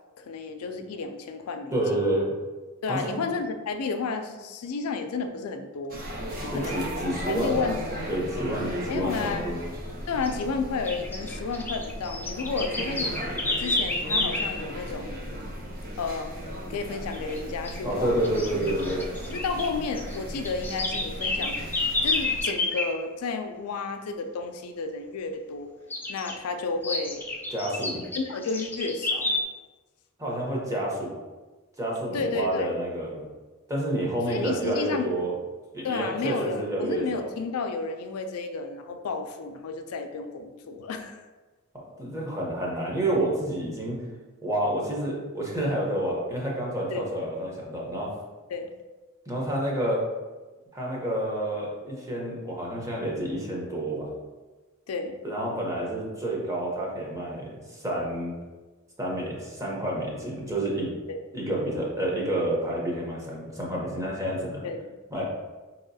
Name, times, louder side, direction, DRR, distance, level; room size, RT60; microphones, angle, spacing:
voice 1, 0.2-2.1 2.8-6.0 6.4-6.8 7.3-7.8 8.8-9.4 10.1-13.2 13.6-15.1 16.0-16.3 16.6-18.2 19.3-21.6 22.0-25.7 26.1-27.2 27.9-29.3 32.1-32.8 34.3-35.1 35.8-41.2 46.9-47.1 48.5-48.7 54.9-55.2 61.1-61.2 64.6-64.9, left 4 dB, 90° left, 7 dB, 0.4 m, -32 dB
voice 2, 1.7-2.3 2.9-3.2 6.5-7.7 8.1-9.6 17.8-19.1 27.5-28.0 30.2-31.1 31.8-33.3 33.7-35.3 35.7-37.2 41.7-44.0 44.4-48.1 49.3-50.0 50.7-54.1 55.2-58.3 59.0-60.9 61.3-64.6 65.1-65.2, right 1 dB, 15° right, -3 dB, 0.8 m, -29 dB
sound 1, 5.9-22.4, equal, 45° right, 0.7 m, -36 dB
sound 2, 10.2-10.4 10.8-14.6 17.1-17.4 17.6-17.8 18.2-19.7 19.9-22.9 25.9-26.4 26.8-29.4, left 2 dB, 10° left, 0.3 m, -30 dB
4.7 x 2.9 x 2.6 m, 1.3 s
head